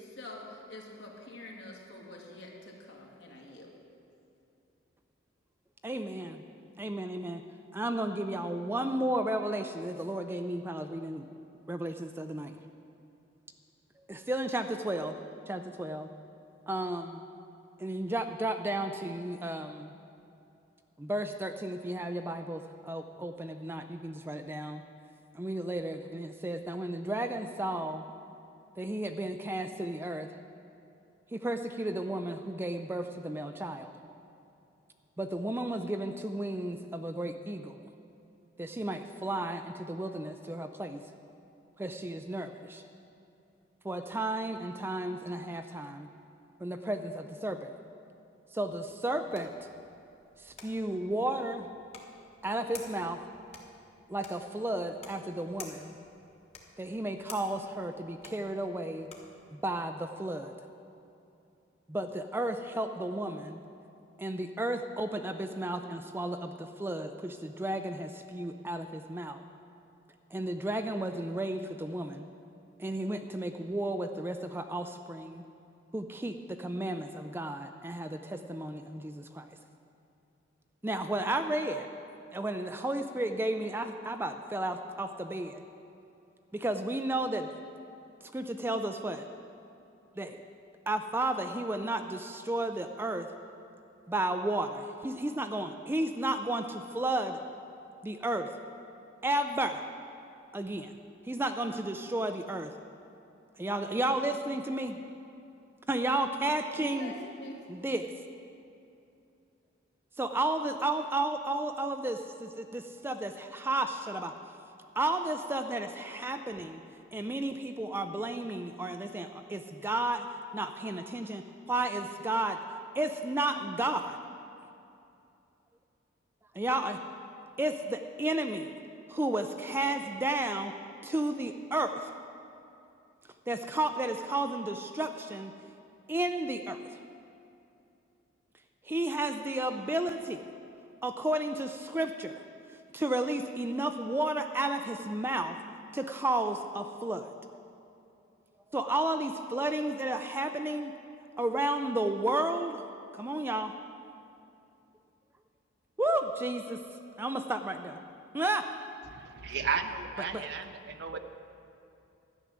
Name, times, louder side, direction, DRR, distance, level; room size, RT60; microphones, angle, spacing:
voice 1, 0.0-3.7 106.7-107.6, left 1 dB, 65° left, -1 dB, 1.9 m, -46 dB
voice 2, 5.8-6.4 6.8-7.4 7.7-11.3 11.7-12.5 14.1-15.2 15.5-16.1 16.7-17.2 17.8-19.9 21.0-24.8 25.3-28.0 28.8-30.3 31.3-33.9 35.2-37.9 38.6-41.0 41.8-42.8 43.8-46.1 46.6-47.7 48.5-49.5 50.4-51.7 52.4-53.2 54.1-55.9 56.8-59.1 59.5-60.5 61.9-63.6 64.2-69.4 70.3-72.3 72.8-75.4 75.9-79.5 80.8-81.9 82.3-85.6 86.5-87.5 88.3-89.2 90.2-90.4 90.9-93.3 94.1-97.4 98.0-98.5 99.2-99.8 100.5-100.9 101.2-102.7 103.6-105.0 105.9-107.1 107.7-108.0 110.2-114.3 115.0-116.8 117.1-120.3 120.5-122.6 122.9-124.2 126.5-127.0 127.6-128.7 129.1-130.7 131.0-132.1 133.5-135.5 136.1-137.0 138.8-140.4 141.0-142.3 142.9-145.6 145.9-147.3 148.7-150.9 151.4-152.8 153.1-153.7 156.0-156.8 157.2-158.0 158.3-158.7 160.3-160.5, right 1 dB, 10° right, 7 dB, 0.4 m, -33 dB
sound 1, 48.7-59.4, left 4 dB, 35° left, 1.2 m, -52 dB
voice 3, 159.1-161.2, right 6 dB, 60° right, 8 dB, 0.7 m, -34 dB
12.5 x 6.2 x 9.3 m, 2.7 s
head